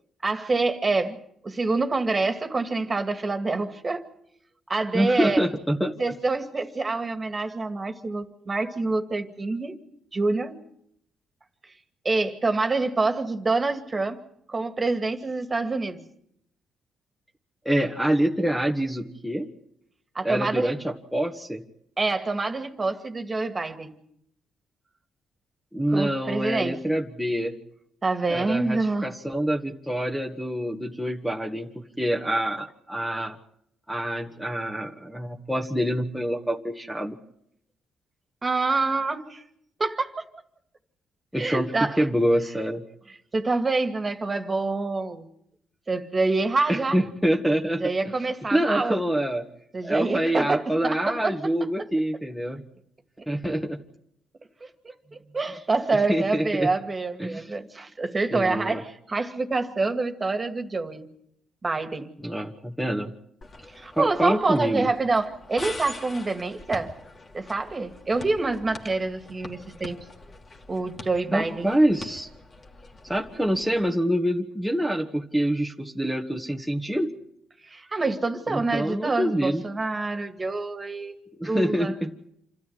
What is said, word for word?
A C é o segundo Congresso Continental da Filadélfia. A D é Sessão Especial em homenagem a Martin Luther King Júnior E tomada de posse de Donald Trump como presidente dos Estados Unidos. É, a letra A diz o quê? A tomada Era durante de... a posse? É, a tomada de posse do Joe Biden. Não, é a letra B. Tá vendo? Era a ratificação da vitória do, do Joe Biden, porque a, a, a, a, a posse dele não foi em um local fechado. Ah... O Trump tá. quebrou, sério. Você tá vendo, né, como é bom. Você ia errar já. Já ia começar não, mal. Não, é. Você eu falei, ah, falar, ah, jogo aqui, entendeu? Tá certo, é a B, é a B, é a B, é a B. Acertou, é a ratificação da vitória do Joe Biden. Ah, tá vendo? Pô, só um ponto aqui, rapidão. Ele tá com demência? Você sabe? Eu vi umas matérias assim nesses tempos. O Joe Biden. Rapaz, sabe que eu não sei, mas eu não duvido de nada, porque os discursos dele eram todos sem sentido. Ah, mas de todos são, então, né? De todos. Bolsonaro, Joe, Lula.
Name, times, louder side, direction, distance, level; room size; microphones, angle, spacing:
voice 1, 0.2-1.2 1.4-4.0 4.7-5.5 6.0-9.8 10.1-10.5 12.0-14.2 14.5-16.0 20.1-20.7 22.0-23.9 25.9-27.0 28.0-29.1 38.4-39.4 39.8-40.1 41.4-42.1 43.3-45.3 45.9-47.0 47.8-49.0 49.7-51.4 55.1-61.1 61.6-62.1 63.8-66.9 67.3-70.0 70.7-71.7 77.7-81.2 81.4-81.9, right 3 dB, 30° right, 2.3 m, -26 dB
voice 2, 4.9-6.1 17.6-19.5 20.2-21.6 25.7-27.5 28.3-31.7 32.0-33.4 33.9-37.2 41.3-42.8 46.7-47.9 48.5-49.4 49.8-52.6 53.3-53.8 55.9-56.7 57.2-57.5 58.3-58.8 62.2-63.1 63.9-64.9 71.3-72.3 73.1-77.1 78.5-79.6 81.4-82.1, right 1 dB, ahead, 1.7 m, -26 dB
sound 1, 63.4-73.9, left 2 dB, 40° left, 3.0 m, -44 dB
27.5 x 13.0 x 9.7 m
cardioid pair, 90°, 0 cm